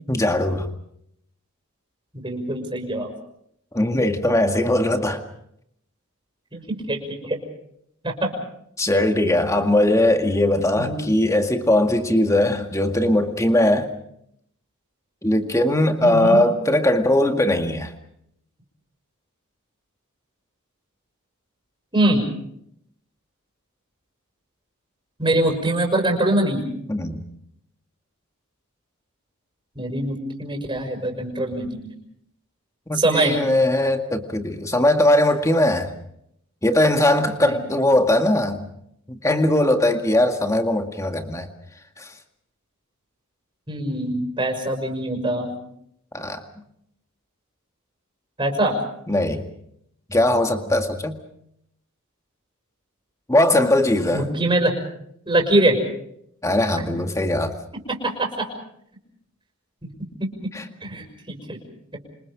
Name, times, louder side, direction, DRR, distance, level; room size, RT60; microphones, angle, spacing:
voice 1, 0.1-0.7 3.7-5.2 8.8-13.9 15.2-17.9 26.9-27.2 32.9-35.9 36.6-38.7 39.1-41.5 42.0-42.1 46.1-46.4 49.1-49.4 50.1-51.2 53.3-54.2 56.4-57.6 60.5-60.6, left 1 dB, 15° left, 5 dB, 2.0 m, -20 dB
voice 2, 2.1-3.1 6.5-7.4 8.0-8.3 10.8-11.0 16.0-16.4 21.9-22.2 25.2-26.7 29.8-31.9 32.9-33.4 37.4-37.6 43.7-45.5 48.4-48.7 54.1-54.8 55.3-55.8 57.7-58.5 60.2-60.3 60.8-61.6 61.9-62.0, right 1 dB, 20° right, 2 dB, 6.1 m, -23 dB
28.5 x 26.0 x 5.1 m, 0.73 s
head